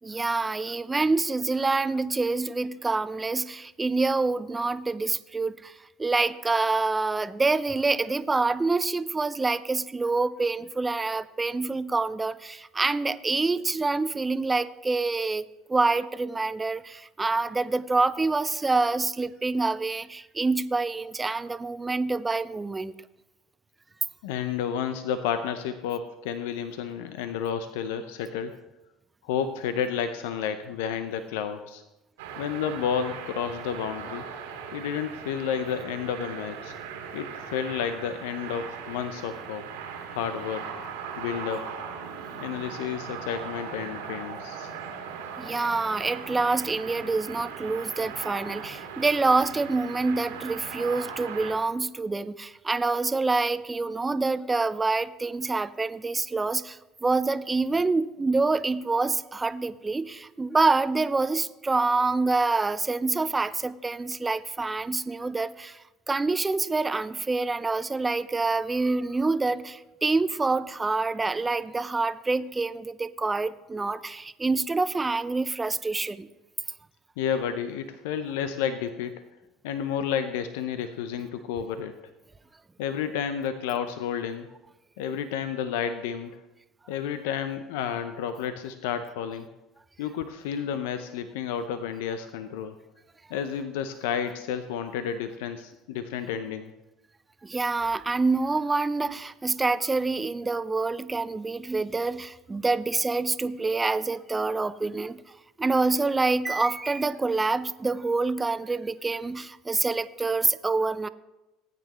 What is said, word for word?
Yeah, even Switzerland chased with calmness, India would not dispute. Like uh, their rela- the partnership was like a slow, painful, uh, painful countdown, and each run feeling like a quiet reminder uh, that the trophy was uh, slipping away inch by inch and the moment by moment. And once the partnership of Ken Williamson and Ross Taylor settled, hope faded like sunlight behind the clouds. When the ball crossed the boundary, it didn't feel like the end of a match. It felt like the end of months of hope, hard work, build up, analysis, excitement, and dreams. Yeah, at last India does not lose that final. They lost a moment that refused to belongs to them. And also like you know that uh, why things happened this loss was that even though it was hurt deeply, but there was a strong uh, sense of acceptance like fans knew that conditions were unfair and also like uh, we knew that team fought hard uh, like the heartbreak came with a quiet nod instead of angry frustration. Yeah, buddy, it felt less like defeat and more like destiny refusing to cooperate. Every time the clouds rolled in, every time the light dimmed, every time uh, droplets start falling, you could feel the mess slipping out of India's control, as if the sky itself wanted a difference, different ending. Yeah, and no one statuary in the world can beat whether that decides to play as a third opponent. And also, like after the collapse, the whole country became selectors overnight.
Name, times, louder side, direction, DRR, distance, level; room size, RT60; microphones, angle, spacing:
voice 1, 0.0-23.0 45.4-76.3 97.4-105.2 105.6-111.1, right 3 dB, 20° right, 15 dB, 0.6 m, -26 dB
voice 2, 24.2-28.6 29.2-31.8 32.4-34.3 34.7-36.7 37.1-39.7 40.1-40.6 41.2-41.8 42.4-44.7 77.2-79.1 79.6-82.0 82.8-84.5 85.0-86.4 86.9-89.5 90.0-92.7 93.3-96.7, left 8 dB, 75° left, 10 dB, 0.6 m, -31 dB
sound 1, 32.2-51.6, right 6 dB, 85° right, 2.2 m, -39 dB
19.0 x 9.2 x 3.1 m, 1.0 s
hypercardioid pair, 75°, 0 cm